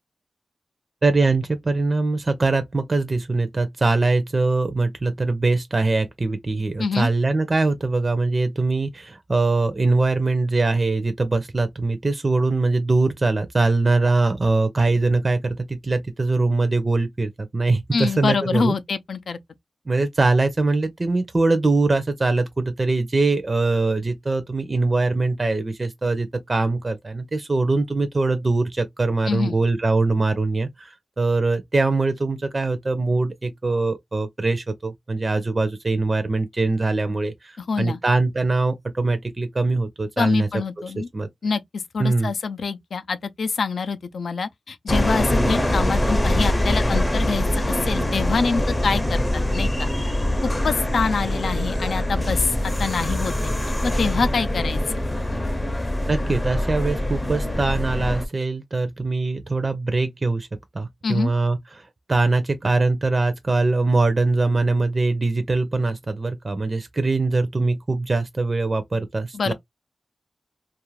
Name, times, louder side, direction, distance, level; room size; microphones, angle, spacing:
voice 1, 1.0-18.7 19.9-40.5 41.0-41.3 42.0-42.3 56.1-60.5 60.7-69.5, right 3 dB, 40° right, 0.5 m, -22 dB
voice 2, 6.8-7.1 17.9-19.4 29.3-29.6 37.6-38.0 40.2-41.1 41.4-41.6 41.9-49.9 50.6-53.5 53.8-55.0 61.0-61.3 69.3-69.5, left 4 dB, 80° left, 0.4 m, -25 dB
Subway Platform Noise with Train Aproach and Stop, 44.9-58.3, left 1 dB, 20° left, 0.6 m, -23 dB
2.5 x 2.4 x 3.1 m
wide cardioid pair, 80°, 0 cm